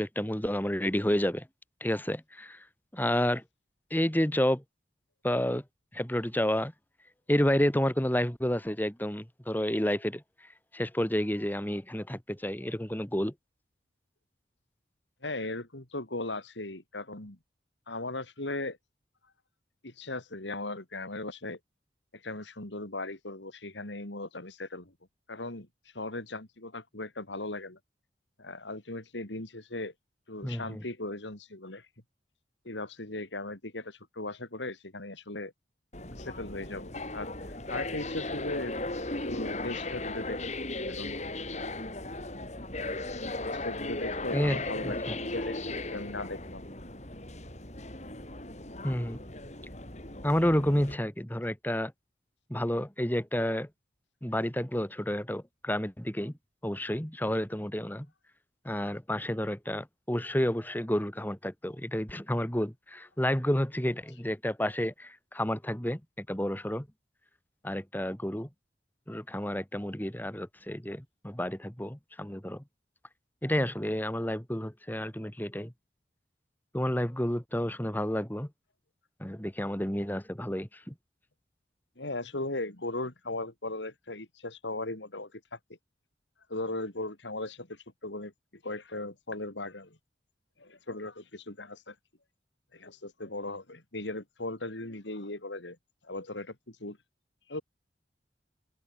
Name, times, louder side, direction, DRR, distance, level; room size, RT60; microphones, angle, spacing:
voice 1, 0.0-1.5 1.8-2.6 2.9-3.4 3.9-4.6 5.2-5.6 5.9-6.7 7.3-10.2 10.7-13.3 30.4-30.8 44.3-45.2 48.8-49.2 50.2-51.9 52.5-53.7 54.2-56.3 56.6-58.1 58.6-66.9 67.6-68.5 69.1-72.6 73.4-75.7 76.7-78.5 79.2-80.9, equal, 10° left, 2.3 m, -30 dB
voice 2, 15.2-17.4 17.9-18.8 19.8-21.6 22.1-24.9 25.3-25.7 25.9-27.8 28.4-29.9 30.3-31.9 32.6-35.5 36.1-38.8 39.2-40.4 40.9-41.2 43.5-46.7 82.0-85.6 86.5-88.3 88.6-90.0 90.6-92.0 92.7-95.8 96.0-97.0 97.5-97.6, left 2 dB, 85° left, 3.8 m, -38 dB
sound 1, 35.9-50.9, left 2 dB, 40° left, 7.3 m, -37 dB
open air
head